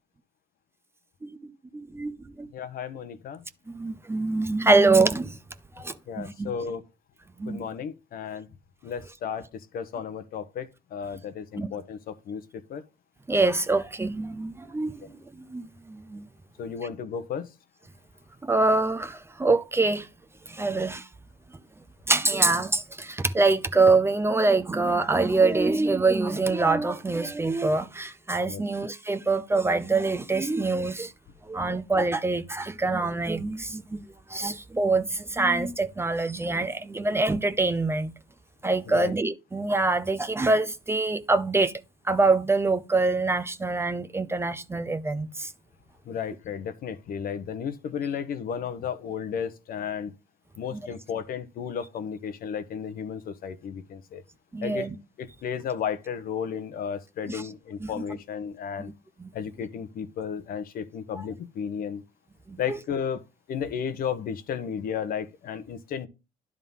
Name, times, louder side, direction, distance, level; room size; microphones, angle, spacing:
voice 1, 1.7-2.5 3.7-5.4 5.8-6.5 7.4-7.6 11.6-11.7 13.3-15.2 15.5-16.2 18.5-20.1 20.5-21.1 22.1-31.1 31.5-34.0 34.3-38.1 38.6-41.7 42.1-45.5 54.5-55.0 57.3-57.4 57.8-57.9 59.2-59.3 62.5-62.6, right 3 dB, 15° right, 0.6 m, -25 dB
voice 2, 2.5-3.4 6.1-6.8 7.5-8.5 8.8-12.4 12.7-12.8 16.6-17.5 20.7-20.8 28.5-28.6 38.9-39.1 46.1-50.1 50.6-54.2 54.6-54.9 55.2-58.9 59.3-62.0 62.6-63.2 63.5-66.1, left 7 dB, 60° left, 1.0 m, -33 dB
11.0 x 3.7 x 5.5 m
cardioid pair, 110°, 17 cm